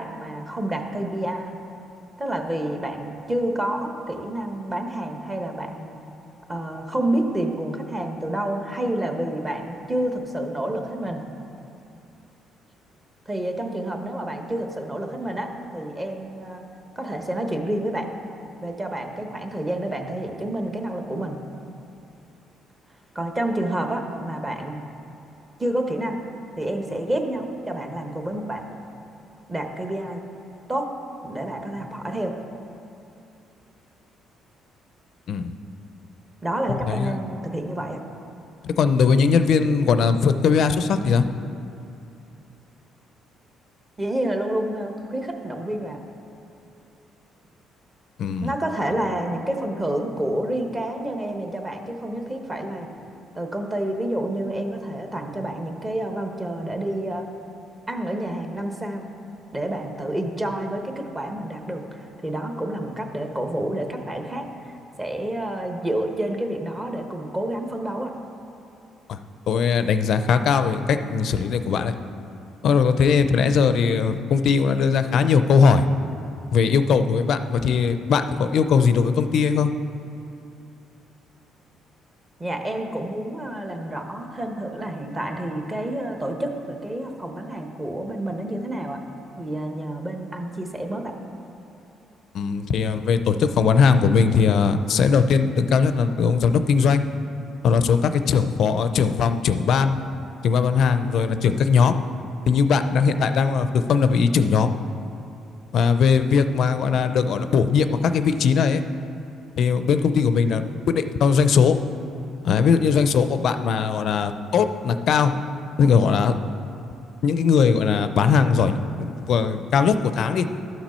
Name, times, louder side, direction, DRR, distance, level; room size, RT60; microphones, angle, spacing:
voice 1, 0.0-1.6 2.2-6.0 6.5-11.2 13.3-16.6 17.0-18.1 18.6-21.4 23.1-24.8 25.6-26.2 26.6-28.6 29.5-30.2 30.7-30.9 31.2-32.3 36.4-38.0 44.0-46.0 48.4-52.9 53.3-57.3 57.9-59.0 59.5-68.1 82.4-89.0 89.4-91.1, right 1 dB, 20° right, 4 dB, 0.9 m, -29 dB
voice 2, 36.7-37.2 38.6-41.3 48.2-48.5 69.1-69.2 69.5-71.9 72.6-75.8 76.5-79.7 92.3-97.0 97.6-100.0 100.4-102.0 102.5-104.7 105.7-108.8 109.6-111.8 112.4-115.3 115.8-116.4 117.2-120.5, left 6 dB, 60° left, 10 dB, 0.4 m, -20 dB
12.5 x 6.0 x 4.3 m, 2.8 s
cardioid pair, 115°, 0 cm